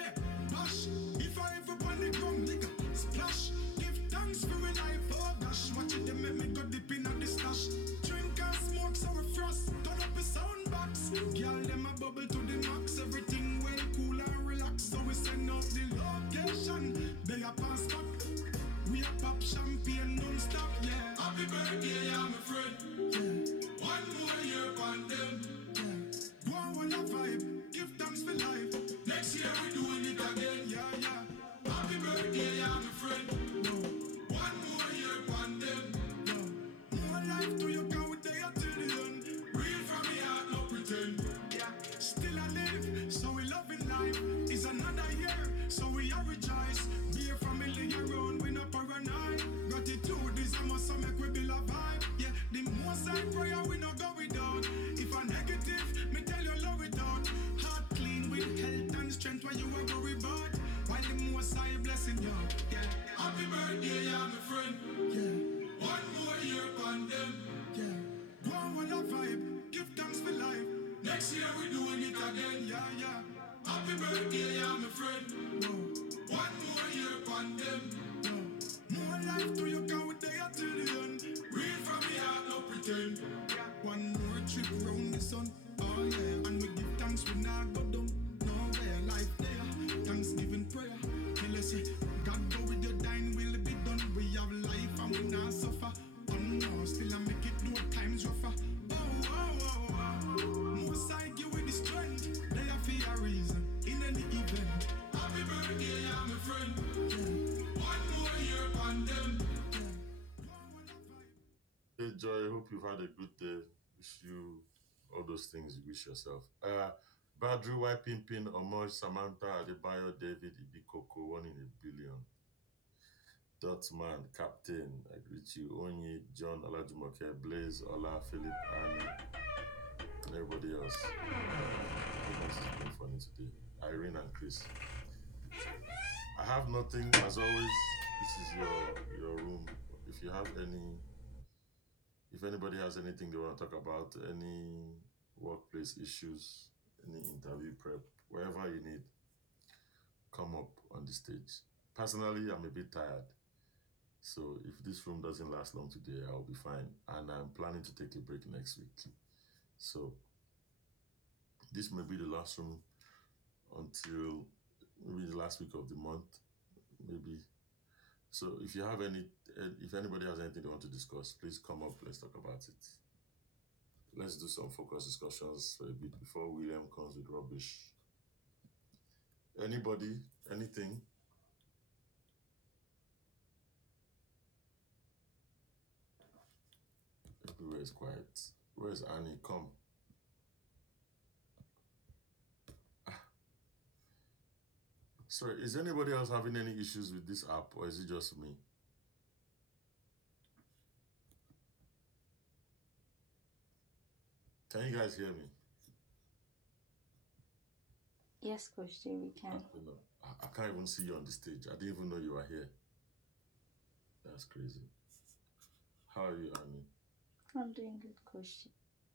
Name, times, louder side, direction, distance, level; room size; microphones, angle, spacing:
voice 1, 0.0-111.3, left 2 dB, 80° left, 0.9 m, -37 dB
sound 1, 28.4-34.1, left 2 dB, 35° left, 0.5 m, -48 dB
voice 2, 112.0-113.7 114.0-114.6 115.1-122.3 123.6-129.1 130.2-131.1 131.4-131.9 132.3-133.5 133.8-134.7 136.2-141.0 142.3-145.1 145.4-146.7 147.0-148.0 148.3-149.1 150.3-151.6 152.0-153.3 154.2-159.1 159.8-160.2 161.6-163.2 163.7-164.5 165.0-166.3 166.7-167.4 168.3-173.0 174.1-177.9 179.5-181.1 186.2-186.4 187.2-188.5 188.8-189.8 192.7-192.8 193.1-193.3 195.3-198.6 204.7-205.6 209.5-212.7 214.2-214.9 216.1-216.9, right 4 dB, 75° right, 0.6 m, -43 dB
sound 2, 127.6-141.4, left 2 dB, 50° left, 1.4 m, -41 dB
voice 3, 208.4-209.6 217.5-218.7, right 1 dB, 15° right, 0.7 m, -46 dB
3.5 x 2.4 x 3.1 m
head